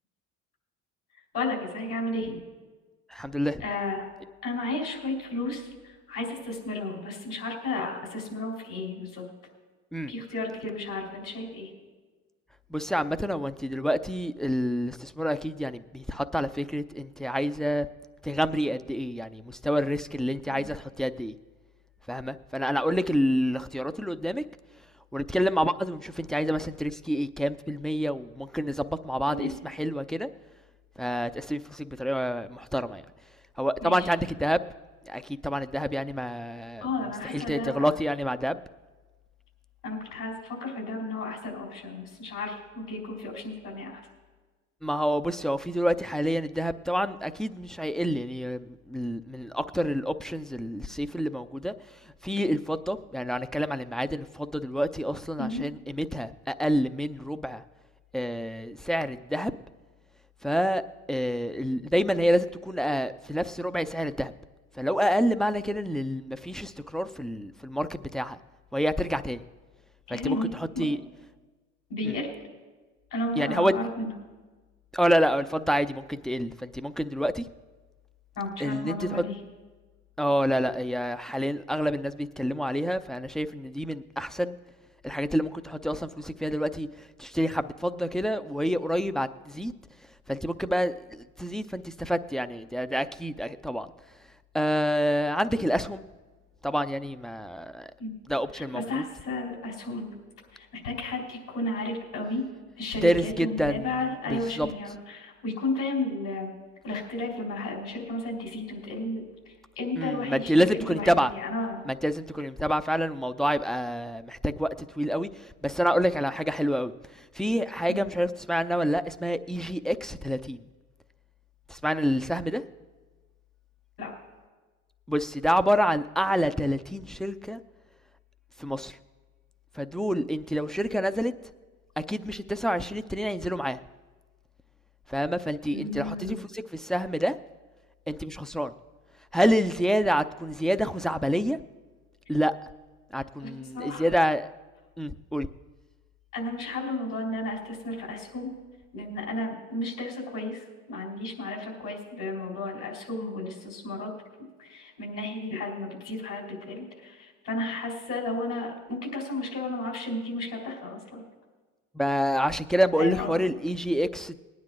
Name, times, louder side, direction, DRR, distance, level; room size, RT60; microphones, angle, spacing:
voice 1, 1.3-2.4 3.6-4.1 4.4-9.3 10.1-11.7 20.4-20.6 29.2-29.5 33.8-34.1 36.8-37.9 39.8-44.0 55.4-55.6 70.1-70.5 70.7-70.8 71.9-72.3 73.1-74.1 78.4-79.4 98.0-98.1 98.5-100.1 100.5-102.4 102.8-106.5 106.8-109.3 109.8-111.9 117.9-118.0 124.0-124.1 135.7-136.4 143.4-144.1 146.3-148.5 148.9-154.1 154.6-161.2 163.0-163.3, left 2 dB, 80° left, -2 dB, 3.9 m, -33 dB
voice 2, 3.1-3.6 9.9-10.1 12.7-17.9 18.2-21.4 22.1-24.4 25.1-30.3 31.0-33.0 33.6-34.6 35.1-36.9 37.2-38.6 44.8-51.7 52.2-57.6 58.1-59.5 60.4-60.8 61.1-64.3 64.8-68.4 68.7-69.4 70.1-71.0 73.4-73.7 74.9-77.4 78.6-79.2 80.2-84.5 85.0-86.9 87.2-89.7 90.3-93.9 94.5-96.0 96.6-97.9 98.3-99.0 103.0-103.9 104.3-104.7 110.0-111.3 111.9-116.9 117.3-120.6 121.7-122.6 125.1-127.6 128.6-129.0 129.8-131.3 132.0-133.8 135.1-137.4 138.1-138.7 139.3-141.6 142.3-142.5 143.1-144.5 145.0-145.5 161.9-164.4, equal, ahead, 10 dB, 0.5 m, -28 dB
22.0 x 9.7 x 2.5 m, 1.3 s
figure-of-eight pair, 60°, 43 cm